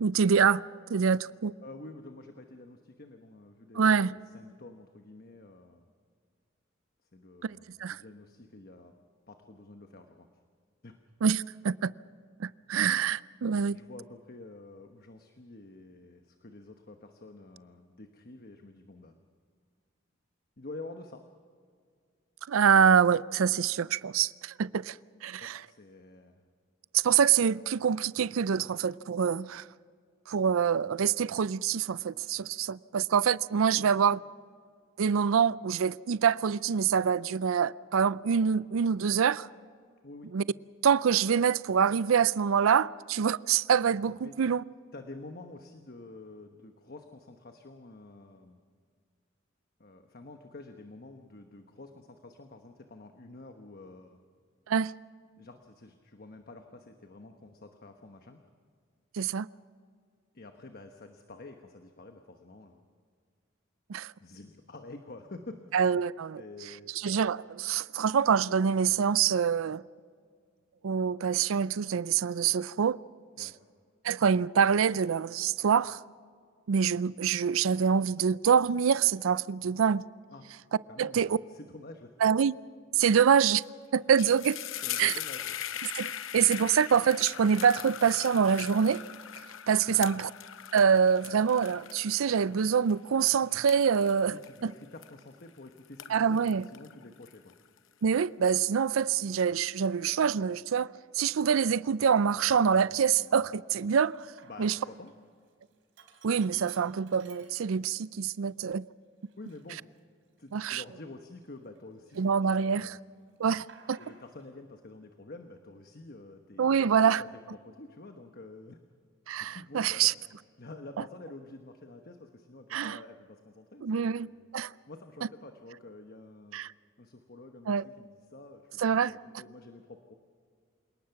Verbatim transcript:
Ou T D A, T D A tout court. Heu, oui, ou de moi j'ai pas été diagnostiqué, mais bon, heu, vu les Ouais. «symptômes» entre guillemets, heu, c'est Ouais, le c'est ça. le diagnostic et il y a pas trop besoin de le faire, je crois. Oui. Bah, oui. Je vois à peu près, heu, où j'en suis et ce que les autres personnes, heu, décrivent et je me dis: «Bon, bah» «il doit y avoir de ça». Ah ouais, ça c'est sûr, je pense. Ouais, c'est C'est pour ça que c'est plus compliqué que d'autres en fait pour, heu, pour, heu, rester productif en fait, c'est surtout ça. Parce qu'en fait, moi je vais avoir des moments où je vais être hyper productive, mais ça va durer, heu, par exemple une ou une ou deux heures, oui, oui. mais le temps que je vais mettre pour arriver à ce moment-là, tu vois? Ça va être beaucoup Mais plus long. tu as des moments aussi de de grosse concentration, hem, heu, enfin moi en tout cas, j'ai des moments de de grosse concentration, par exemple, tu sais pendant une heure où, heu Ouais, genre tu sais, tu vois même pas l'heure passer, tu es vraiment concentré à fond machin c'est ça. et après, bah, ça disparaît et quand ça disparaît, bah, forcément, heu, c'est plus pareil quoi. Ah ouais, ouais, non mais C'est je te jure, franchement quand je donnais mes séances, heu, aux patients et tout, je donnais des séances de sophro, en ouais. fait quand ils me parlaient de leurs histoires, mais je m je j'avais envie de dormir, c'était un truc de dingue. Ah, Parce quand qu'en fait, même, tu es au c'est c'est dommage. bah oui, c'est dommage. Donc C'est un peu dommage, ouais. c'est et c'est pour ça qu'en fait, je prenais pas trop de patients dans la journée, parce que ça me prenait, heu, vraiment, heu, tu sais, j'avais besoin de me concentrer, heu Oui, tu devais être hyper concentré pour écouter ce qu'ils ah disaient parce que ouais. sinon tu décrochais, quoi. Mais oui, bah, sinon en fait, si j'avais j'avais le choix, je me tu vois? Si je pouvais les écouter en marchant dans la pièce, ça aurait été bien, mais Bah, je pen pourquoi pas? oui, mais ça fait un peu comme, heu, tu sais, les psys qui se mettent, heu, Oui, mais bon, tu sais, tu peux leur marche, dire aussi que, bah, toi les aussi, mains en arrière. Ouais, que les personnes, elles viennent parce qu'elles ont des problèmes, bah, toi aussi, heu, tu oui, es voilà. tu tes propres trucs, tu vois? Donc heu, bon, bah, la la personne, elle est obligée de marcher dans la pièce parce que sinon elle peut pas elle peut pas se concentrer. Oui, oui, C'est moi, ça me choquerait pas, tu vois? Qu'il y a un un sophrologue, un ouais, médecin qui me dise ça, je fais: c'est «Bon, bah, vrai. écoutez, moi j'ai mes propres pro».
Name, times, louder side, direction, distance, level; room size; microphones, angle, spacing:
voice 1, 0.0-0.6 0.9-1.5 3.8-4.1 7.4-8.0 11.2-11.9 12.4-13.8 22.5-25.0 25.2-25.6 26.9-29.6 30.3-34.2 35.0-39.5 40.3-40.4 40.8-44.6 54.7-54.9 59.1-59.5 63.9-64.1 65.7-66.4 67.0-69.8 70.8-73.0 73.4-73.5 74.0-76.0 76.7-80.1 81.0-81.4 82.2-82.5 82.9-83.6 83.9-84.6 85.0-85.2 85.9-89.0 89.7-90.3 90.7-94.4 96.1-96.6 98.0-104.2 104.6-104.8 106.2-108.8 110.5-110.8 112.2-112.9 113.4-114.0 116.6-117.2 119.3-120.1 122.7-123.0 123.8-124.3 124.5-124.7 126.5-126.7 127.7-127.8 128.8-129.1, right 7 dB, 85° right, 0.4 m, -25 dB
voice 2, 1.6-5.9 7.0-9.0 9.3-10.3 10.8-11.0 13.7-19.2 20.6-21.3 25.4-26.4 33.7-33.9 40.0-40.3 44.2-44.3 44.9-48.6 49.8-54.2 55.4-58.4 60.3-62.8 64.2-65.6 66.4-66.9 73.4-73.6 80.3-80.5 80.9-82.2 84.8-85.6 89.9-90.1 94.3-97.5 104.4-105.1 109.3-109.9 110.4-113.0 114.0-118.8 119.5-120.1 120.6-124.5 124.9-126.6 127.0-130.1, left 2 dB, 50° left, 1.1 m, -48 dB
sound 1, 83.4-83.7 83.9-95.5 95.8-97.8, left 10 dB, 80° left, 0.8 m, -41 dB
Sink (filling or washing), 99.9-100.0 100.7-101.2 101.6-101.7 102.0-105.1 105.4-108.0 108.4-108.5 109.2-111.8 112.1-112.9 113.1-114.5, right 6 dB, 70° right, 3.9 m, -57 dB
28.0 x 19.0 x 5.9 m
head